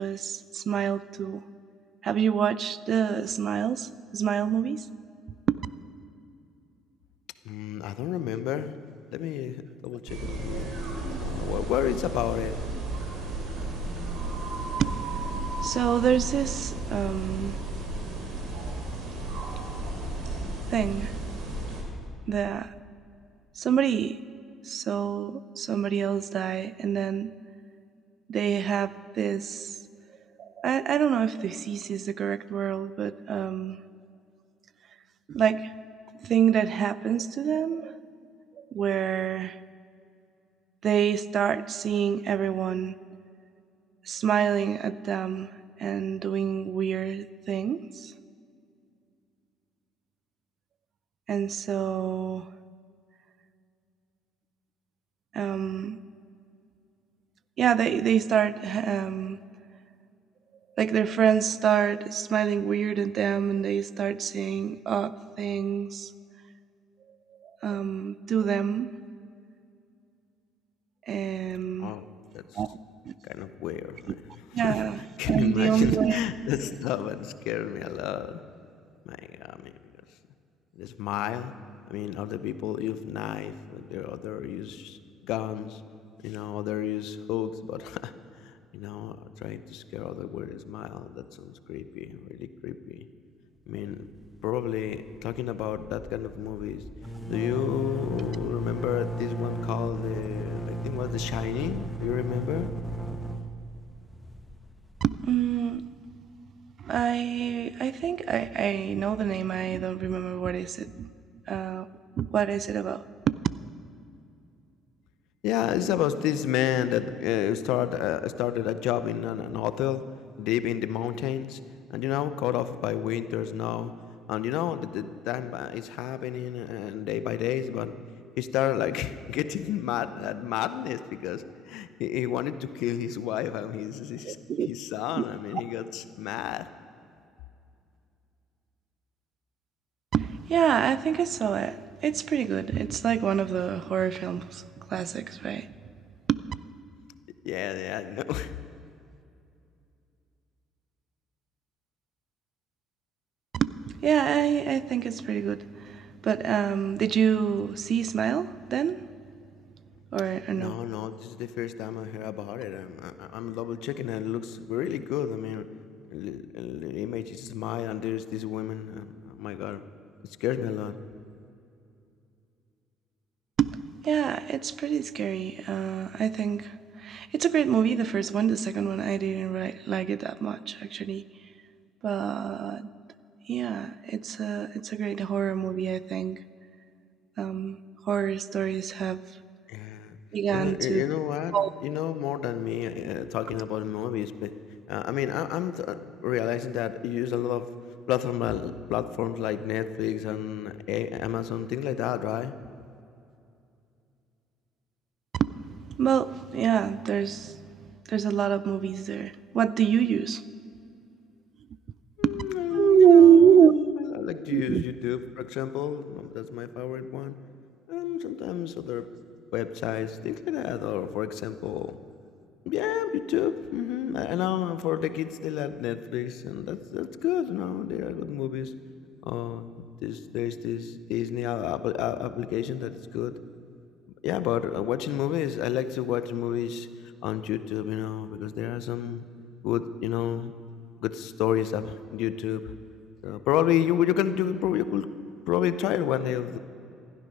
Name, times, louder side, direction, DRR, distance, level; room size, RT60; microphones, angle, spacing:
voice 1, 0.0-1.4 2.0-4.9 5.5-5.6 14.8-14.9 15.6-17.6 20.7-21.1 22.3-22.7 23.6-24.2 24.6-27.3 28.3-29.8 30.4-33.8 35.3-35.7 36.2-37.9 38.6-39.6 40.8-42.9 44.1-45.5 45.8-48.1 51.3-52.5 55.3-56.0 57.6-59.4 60.8-66.1 67.4-68.9 71.1-71.9 72.5-72.8 73.1-73.2 74.1-74.2 74.5-75.0 75.3-76.2 105.0-105.9 106.8-111.1 111.5-111.9 112.2-113.4 134.2-134.7 135.1-135.2 140.1-144.6 144.9-145.7 146.3-146.4 153.5-159.0 160.1-160.8 173.6-173.8 174.0-181.3 182.0-182.9 183.5-186.4 187.4-187.8 188.1-189.2 190.3-191.0 191.5-191.7 205.3-205.5 205.9-207.6 208.1-210.4 212.2-212.4 212.7-213.8 214.5-214.8, right 8 dB, 55° right, 18 dB, 0.4 m, -26 dB
voice 2, 7.4-8.8 9.1-10.7 11.2-12.6 71.8-72.0 72.3-72.4 73.3-74.1 74.6-74.8 75.2-78.4 79.1-79.7 80.8-81.5 81.9-85.8 86.2-88.1 88.7-93.0 93.7-94.1 94.4-96.8 97.3-102.7 115.4-120.0 120.4-121.6 121.9-123.9 124.3-127.9 128.4-134.4 134.7-136.7 147.4-148.5 160.6-165.7 166.1-169.8 170.4-171.0 189.7-190.2 190.5-194.5 194.9-197.7 198.1-202.5 212.2-217.4 217.9-219.1 219.5-222.0 222.7-228.7 229.2-229.7 230.0-233.4 234.2-236.9 237.2-239.2 239.6-240.5 241.0-242.6 243.2-245.1 245.5-246.6, left 11 dB, 75° left, 13 dB, 0.6 m, -30 dB
sound 1, 10.1-21.8, right 2 dB, 70° right, 3.2 m, -33 dB
sound 2, 93.9-94.5 94.8-94.9 95.1-105.8, right 2 dB, 10° left, 1.2 m, -35 dB
15.5 x 12.5 x 5.4 m, 2.6 s
supercardioid pair, 65°, 0 cm